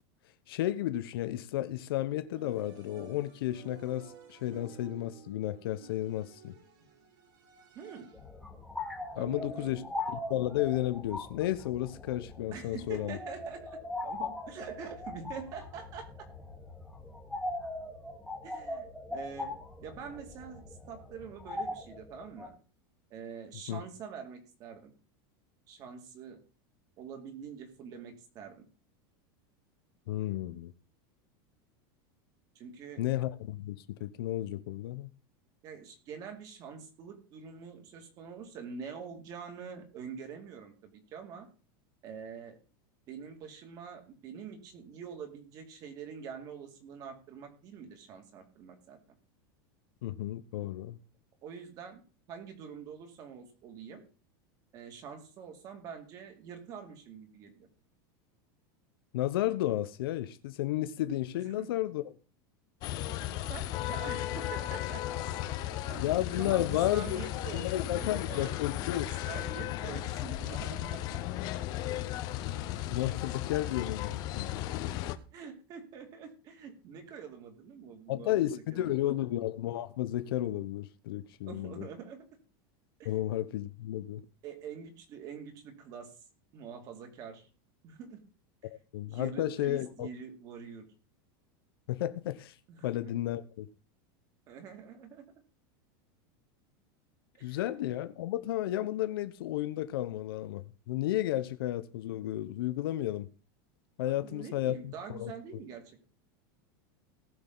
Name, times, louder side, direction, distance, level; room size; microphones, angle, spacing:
voice 1, 0.5-6.5 9.2-9.8 10.1-13.2 23.7-23.8 30.1-30.7 33.0-35.1 50.0-51.0 59.1-62.0 66.0-67.2 67.5-69.1 72.9-74.7 78.1-81.9 83.0-84.2 88.9-90.1 91.9-92.5 92.8-93.7 97.4-103.3 104.0-105.3, left 14 dB, 75° left, 1.0 m, -33 dB
sound 1, 2.3-8.4, right 6 dB, 55° right, 3.7 m, -54 dB
voice 2, 7.7-8.1 9.2-9.8 12.5-16.1 18.4-18.8 19.1-19.6 19.8-22.5 23.1-24.9 25.7-26.4 27.0-28.7 32.5-33.0 35.6-41.5 42.0-42.6 43.1-49.0 51.4-52.0 52.3-54.0 54.7-57.7 61.6-61.7 63.0-65.0 65.4-66.1 66.3-71.2 75.3-78.4 78.7-79.3 81.5-82.3 83.0-83.2 84.4-86.1 86.5-87.5 87.8-88.2 89.1-90.9 92.7-93.1 94.5-95.3 97.3-97.6 104.0-106.0, right 6 dB, 30° right, 2.3 m, -45 dB
sound 2, 8.1-22.5, left 2 dB, ahead, 1.6 m, -41 dB
sound 3, 62.8-75.2, left 13 dB, 35° left, 0.7 m, -35 dB
18.5 x 6.5 x 4.0 m
supercardioid pair, 175°, 12 cm